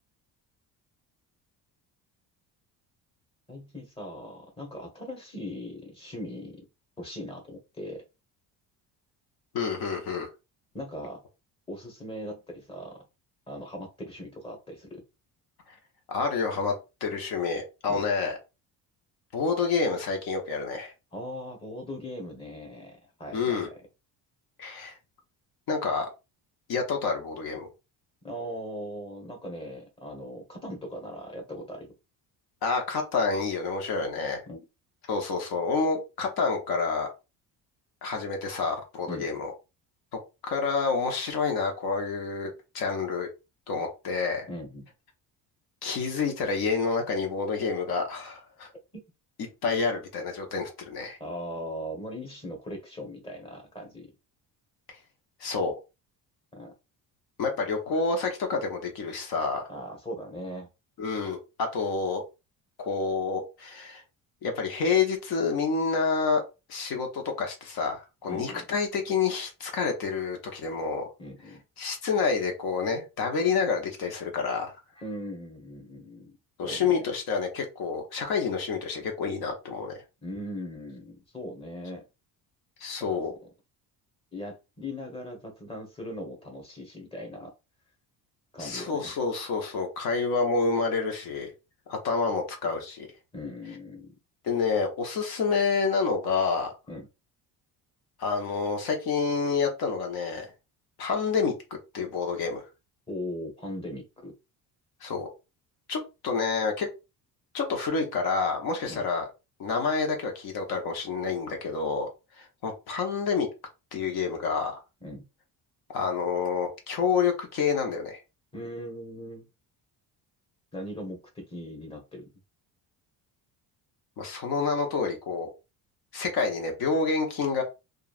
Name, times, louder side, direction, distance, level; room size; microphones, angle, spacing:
voice 1, 3.5-6.6 7.0-8.0 10.7-11.2 11.7-13.0 13.5-15.0 17.9-18.0 21.1-23.7 28.2-31.9 34.5-34.6 39.1-39.3 44.5-44.9 48.9-49.0 51.2-54.1 56.5-56.7 59.7-60.7 68.3-68.6 71.2-71.6 75.0-76.3 76.6-77.0 80.2-82.1 83.1-83.2 84.3-87.5 88.5-89.1 93.3-94.1 96.9-97.1 103.1-104.3 108.9-109.1 115.0-115.3 118.5-119.4 120.7-122.3, equal, 15° left, 1.1 m, -39 dB
voice 2, 9.5-10.3 16.1-16.7 17.0-18.4 19.3-20.9 23.3-23.7 24.6-24.9 25.7-26.1 26.7-27.7 32.6-34.4 35.1-37.1 38.0-39.5 40.4-43.3 43.7-44.5 45.8-48.7 49.6-51.2 55.4-55.7 57.4-59.7 61.0-62.2 62.8-64.0 64.4-66.4 66.7-71.1 71.8-74.7 76.6-80.0 82.8-83.3 88.6-91.5 91.9-93.1 94.4-96.7 98.2-100.5 101.0-101.5 101.9-102.6 105.0-105.3 105.9-106.9 107.5-109.3 109.6-112.1 112.4-113.5 113.9-114.8 115.9-118.2 124.2-125.5 126.1-127.6, left 5 dB, 65° left, 0.9 m, -28 dB
3.0 x 2.5 x 2.4 m
cardioid pair, 110°, 41 cm